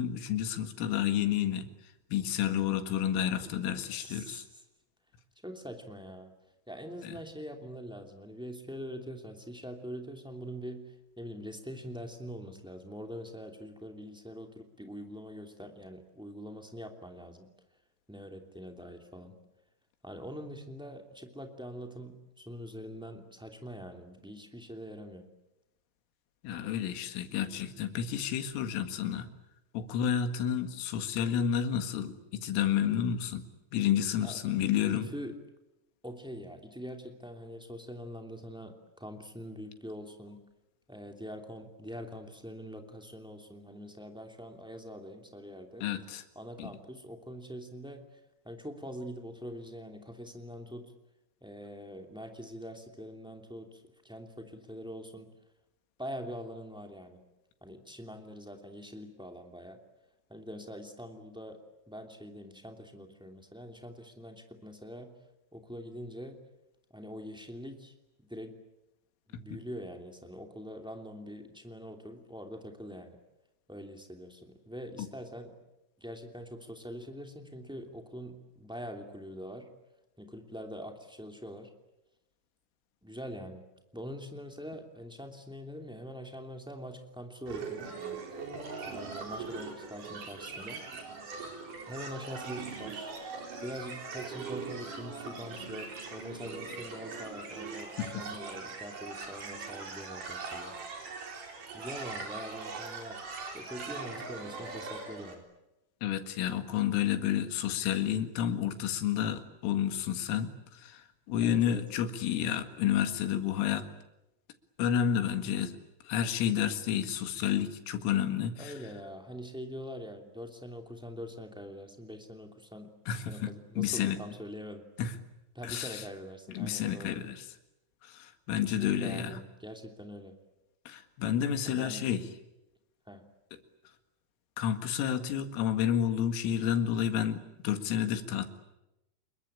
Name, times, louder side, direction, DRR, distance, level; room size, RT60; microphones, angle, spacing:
voice 1, 0.0-1.7 2.1-4.4 7.0-7.1 26.4-29.3 29.7-33.4 33.7-35.1 45.8-46.2 46.6-46.7 75.0-75.1 98.0-98.1 106.0-113.9 114.8-115.7 116.1-118.7 123.1-124.2 125.0-125.1 125.6-126.0 126.6-127.4 128.0-129.4 130.9-132.2 134.6-138.5, left 9 dB, 80° left, 8 dB, 4.4 m, -30 dB
voice 2, 4.0-4.6 5.4-6.3 6.7-17.5 18.1-19.3 20.0-25.3 34.2-34.4 34.9-35.3 36.0-40.4 40.9-45.9 46.3-48.0 48.4-50.8 51.4-55.3 56.0-57.2 57.6-59.8 60.3-61.6 61.9-65.1 65.5-66.3 66.9-67.9 68.2-68.5 69.3-73.2 73.7-75.5 76.0-79.7 80.2-81.7 83.0-83.6 83.9-87.9 88.8-90.8 91.9-93.1 93.6-100.7 101.7-105.5 111.4-111.8 118.6-124.8 125.5-127.2 128.6-130.4 131.6-132.1 133.1-133.2, equal, 5° right, 3 dB, 0.7 m, -44 dB
sound 1, 87.5-105.3, right 4 dB, 40° right, 5.4 m, -41 dB
29.5 x 22.0 x 8.8 m, 0.91 s
omnidirectional pair, 5.8 m